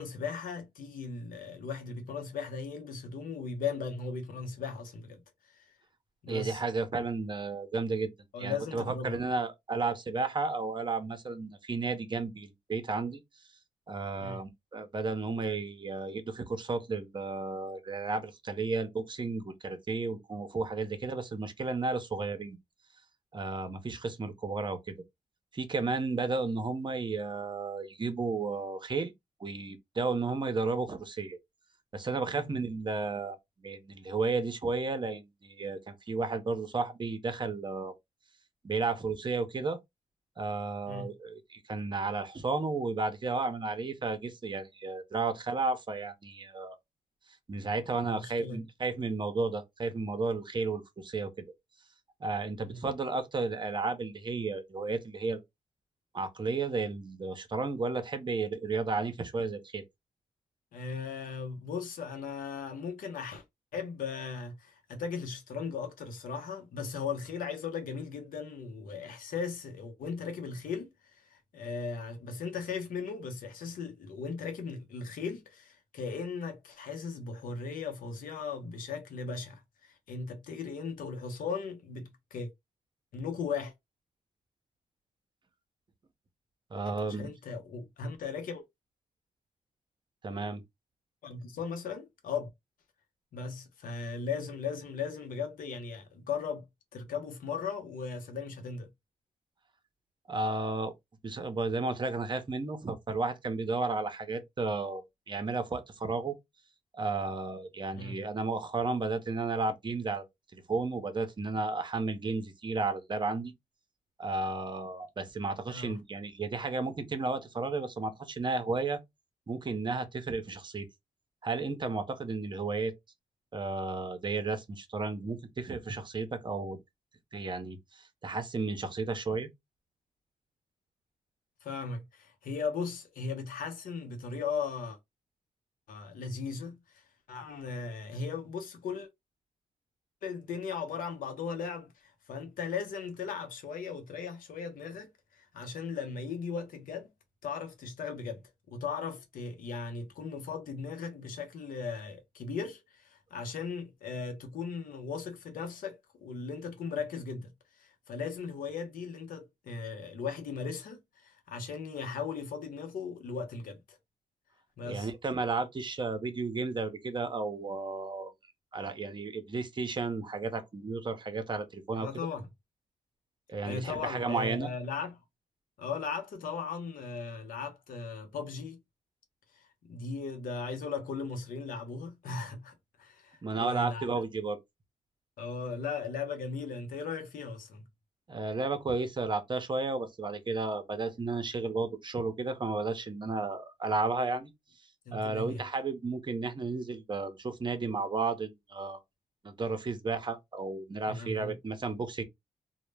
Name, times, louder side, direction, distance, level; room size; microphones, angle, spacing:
voice 1, 0.0-5.2 5.5-5.7 6.2-6.6 8.3-9.2 14.2-14.4 32.3-32.4 40.9-41.1 48.0-48.6 52.6-52.8 60.7-63.4 63.7-82.5 83.1-83.7 86.8-88.6 91.2-92.5 93.3-96.7 96.9-98.9 107.9-108.2 115.7-116.0 131.6-135.0 135.9-137.0 137.3-139.1 140.2-147.1 147.4-157.5 157.8-164.0 164.8-165.1 172.0-172.5 173.6-175.2 175.8-178.8 179.5-184.1 185.4-187.8 195.1-195.6 201.1-201.5, left 5 dB, 90° left, 0.6 m, -37 dB
voice 2, 6.3-8.1 8.4-13.2 13.9-22.6 23.3-24.9 25.5-29.1 29.4-31.4 31.9-37.9 38.6-39.8 40.4-46.8 47.5-51.3 52.2-55.4 56.1-59.8 86.7-87.3 90.2-90.6 100.3-100.9 101.2-106.3 107.0-110.2 110.5-113.5 114.2-119.0 119.5-120.9 121.4-122.9 123.5-126.8 127.3-129.5 164.8-168.3 168.7-172.1 173.5-174.7 183.4-184.6 188.3-194.5 195.1-199.0 199.4-202.2, right 3 dB, 35° right, 0.6 m, -33 dB
2.1 x 2.0 x 3.2 m
cardioid pair, 75°, 14 cm